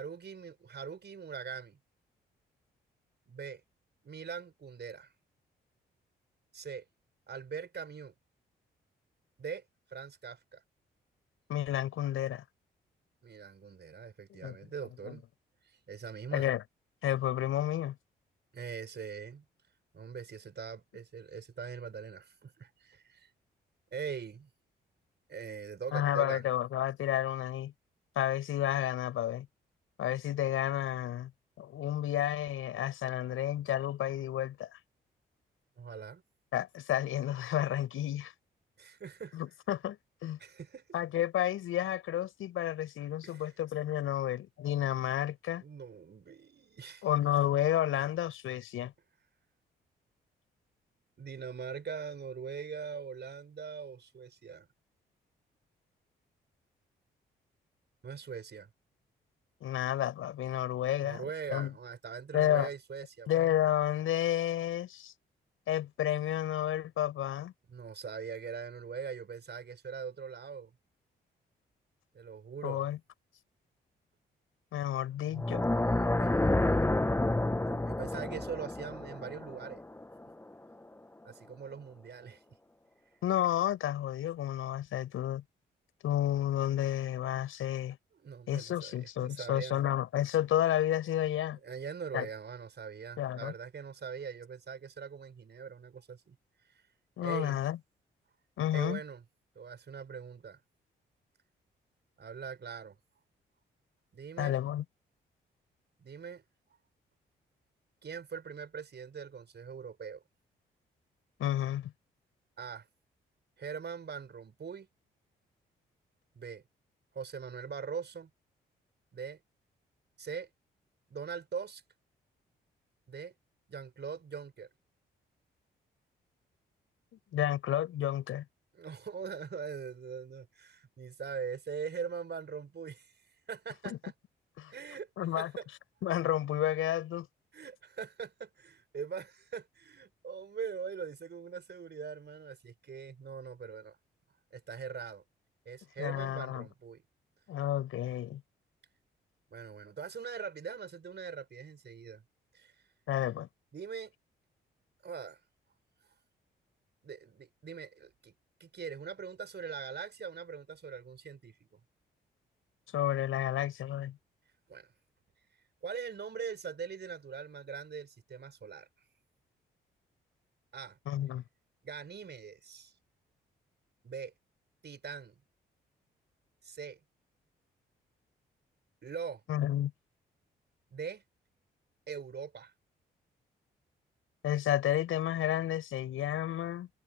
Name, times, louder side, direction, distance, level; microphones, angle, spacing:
voice 1, 0.0-1.8 3.3-3.6 4.0-5.1 6.5-6.8 7.3-8.1 9.4-9.6 9.9-10.6 13.2-15.2 15.6-16.5 18.5-19.4 19.9-23.3 23.9-24.5 25.3-26.4 35.8-36.2 38.8-39.4 40.4-40.8 43.2-43.5 45.6-47.1 51.2-54.7 58.0-58.7 61.0-63.3 67.7-70.7 72.1-72.8 75.8-76.9 77.6-79.8 81.2-82.4 88.2-89.8 91.6-96.4 97.2-97.6 98.7-99.2 99.6-100.6 102.2-103.0 104.1-104.6 106.0-106.4 108.0-110.2 112.6-112.9 113.6-114.9 116.4-116.6 117.1-118.3 119.1-119.4 120.2-120.5 121.1-121.8 123.1-123.3 123.7-124.7 128.7-133.1 133.5-134.1 134.7-135.1 135.4-135.7 137.5-144.0 144.5-145.2 145.7-147.0 149.5-152.2 152.5-152.7 153.7-154.1 155.0-155.4 157.0-158.3 158.6-161.8 164.7-164.9 165.8-168.9 170.7-171.0 171.8-172.9 174.0-174.3 174.8-175.3 176.6-177.0 179.0-179.4 180.9-181.2 182.1-182.7, right 6 dB, 55° right, 5.7 m, -42 dB
voice 2, 11.5-12.4 14.3-14.6 15.1-15.2 16.3-16.6 17.0-18.0 25.9-27.7 28.2-29.5 30.0-31.3 31.6-34.8 36.5-38.3 39.3-40.0 40.2-40.4 40.9-45.6 47.0-48.9 59.6-61.2 61.5-61.7 62.3-62.7 63.3-65.1 65.7-67.5 72.6-73.0 74.7-75.6 83.2-85.4 86.0-88.0 88.5-91.6 92.1-92.3 93.2-93.5 97.2-97.8 98.6-99.0 104.4-104.8 111.4-111.9 127.3-128.4 133.8-134.0 134.6-134.7 135.2-135.5 136.0-137.3 146.0-146.7 147.5-148.4 153.1-153.5 162.9-164.2 171.1-171.4 179.5-179.9 184.4-186.9, left 12 dB, 80° left, 6.0 m, -31 dB
sound 1, 75.3-80.4, left 2 dB, 10° left, 1.0 m, -30 dB
supercardioid pair, 55°, 21 cm